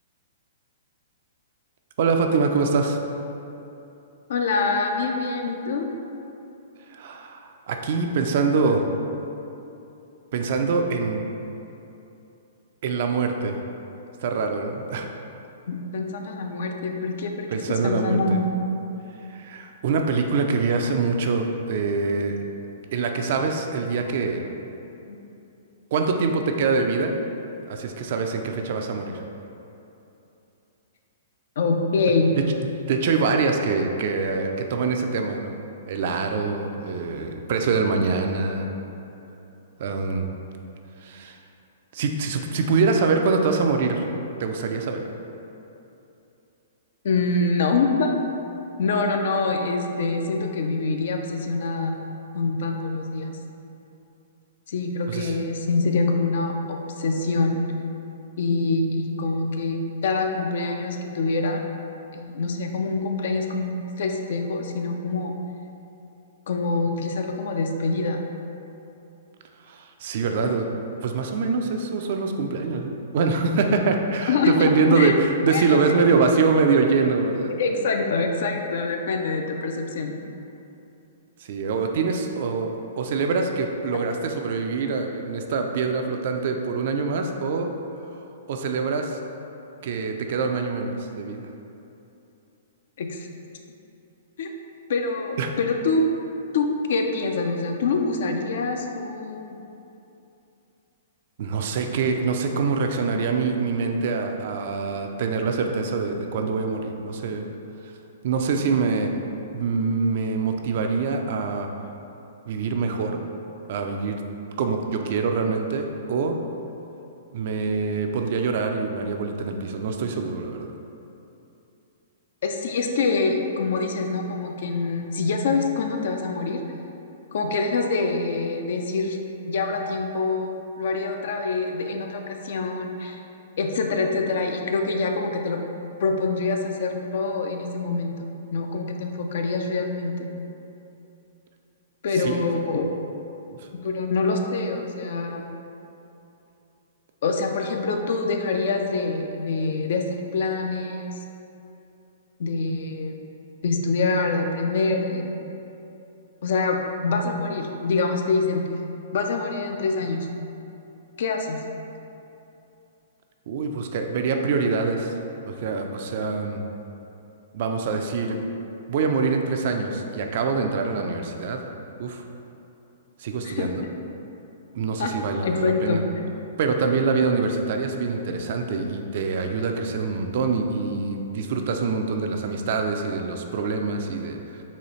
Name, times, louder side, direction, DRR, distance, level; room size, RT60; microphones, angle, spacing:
voice 1, 2.0-3.0 6.9-8.8 10.3-11.2 12.8-13.6 14.2-15.1 17.5-18.4 19.2-22.4 22.9-24.4 25.9-27.1 27.6-29.2 32.6-35.6 35.9-38.7 39.8-40.3 41.0-41.4 41.9-44.1 44.4-45.0 55.1-55.4 69.7-77.5 81.4-87.7 88.5-89.2 89.8-91.5 95.4-95.5 101.4-107.5 108.2-109.1 109.5-111.7 112.5-113.2 113.7-114.2 114.6-116.4 117.3-120.7 142.1-142.6 143.5-143.7 163.5-165.2 165.5-166.6 167.5-168.4 168.9-171.6 172.0-172.2 173.2-173.9 174.7-176.0 176.6-184.6, right 4 dB, 60° right, 4 dB, 0.3 m, -24 dB
voice 2, 4.3-5.9 15.7-17.5 17.8-18.5 31.6-32.4 47.0-48.1 48.8-52.0 52.3-53.4 54.7-57.6 58.4-61.6 62.1-65.3 66.5-68.2 74.3-75.1 75.4-75.8 77.6-80.1 83.9-84.0 93.0-93.3 94.4-94.5 94.9-96.0 96.5-99.5 122.4-126.6 127.3-129.2 129.5-133.2 133.6-135.6 136.0-140.3 142.0-142.9 143.8-145.5 147.2-150.0 150.3-151.2 152.4-153.2 153.6-155.4 156.4-158.6 159.1-160.3 161.2-161.6 173.4-173.7 175.0-175.1 175.4-176.0, left 3 dB, 65° left, 3 dB, 0.3 m, -25 dB
4.1 x 2.3 x 3.0 m, 2.9 s
hypercardioid pair, 130°, 0 cm